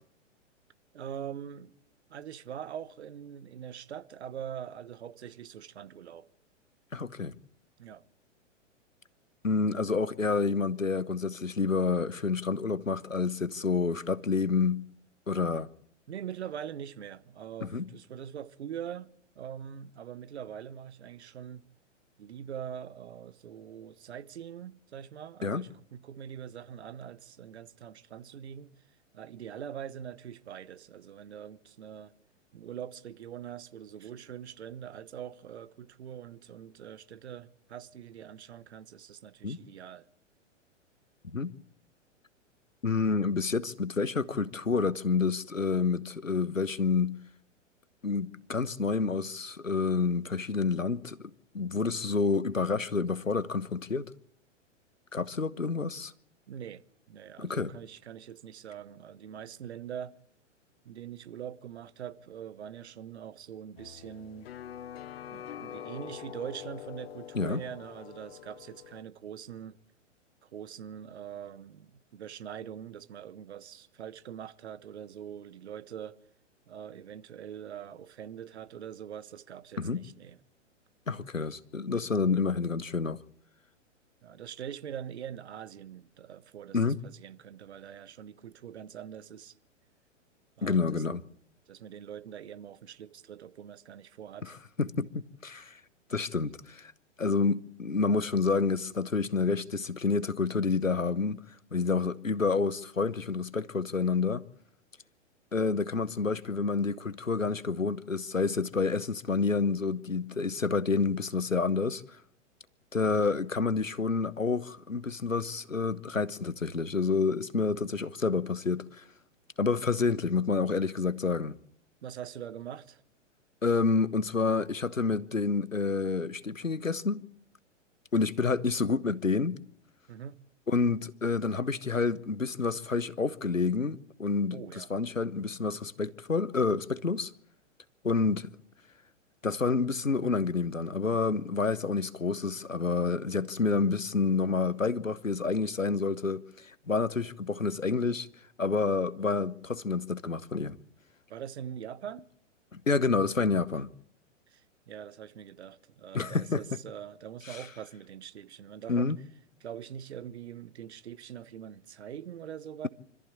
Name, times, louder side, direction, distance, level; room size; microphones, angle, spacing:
voice 1, 0.9-1.7 2.1-6.3 7.8-8.0 16.1-21.6 22.2-28.7 29.1-32.1 32.5-40.1 56.5-60.2 60.8-64.5 65.3-69.8 70.4-76.2 76.7-80.4 84.2-89.5 90.6-91.0 91.7-94.5 122.0-123.0 130.1-130.4 134.5-134.9 151.3-152.3 154.5-159.1 159.6-162.9, right 9 dB, 60° right, 1.2 m, -43 dB
voice 2, 6.9-7.3 9.4-14.8 15.3-15.7 17.6-17.8 25.4-25.7 39.4-39.6 41.2-41.6 42.8-47.2 48.0-54.1 55.1-56.1 57.4-57.7 67.3-67.6 79.8-80.0 81.1-83.2 86.7-87.0 90.6-91.2 94.8-95.8 96.1-96.9 97.2-101.4 101.7-104.4 105.5-112.0 112.9-119.0 119.6-121.6 123.6-127.2 128.1-129.6 130.7-137.3 138.0-138.5 139.4-148.3 148.6-150.8 152.7-153.9 156.1-156.6 158.9-159.2, left 4 dB, 90° left, 1.1 m, -29 dB
sound 1, 63.8-69.0, left 10 dB, 50° left, 0.9 m, -45 dB
25.5 x 14.5 x 8.6 m
figure-of-eight pair, 110°, 38 cm